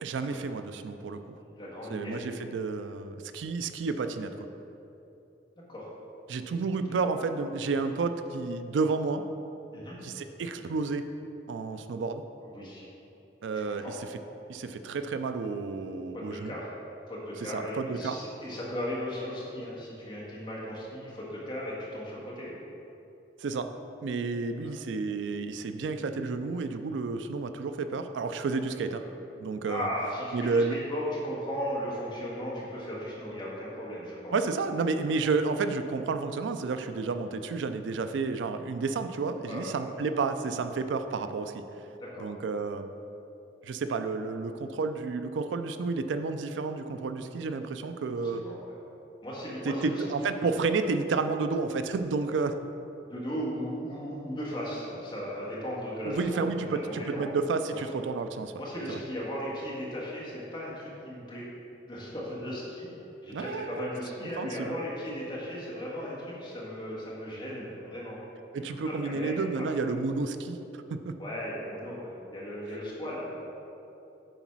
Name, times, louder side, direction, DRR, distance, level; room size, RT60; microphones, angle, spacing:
voice 1, 0.0-1.2 1.9-4.5 6.3-9.2 10.0-11.0 11.5-12.2 13.4-13.9 14.5-16.5 17.5-18.2 23.4-23.7 24.0-29.0 29.4-29.9 30.3-30.8 34.3-41.5 42.2-42.9 43.6-48.4 49.6-52.5 56.1-58.5 58.9-59.0 63.3-63.9 64.4-64.8 68.5-71.1, right 4 dB, 85° right, 9 dB, 0.4 m, -31 dB
voice 2, 1.5-2.2 5.7-5.9 9.7-10.0 12.5-12.9 13.5-13.9 16.1-16.7 17.1-22.5 24.6-24.7 28.8-29.1 29.7-34.3 39.5-39.7 42.0-42.3 48.3-48.8 49.2-49.8 53.0-57.3 57.7-57.8 58.6-61.5 61.8-62.9 63.2-68.2 68.6-69.9 71.2-73.3, equal, 25° left, -6 dB, 1.7 m, -37 dB
7.9 x 4.0 x 6.0 m, 2.9 s
head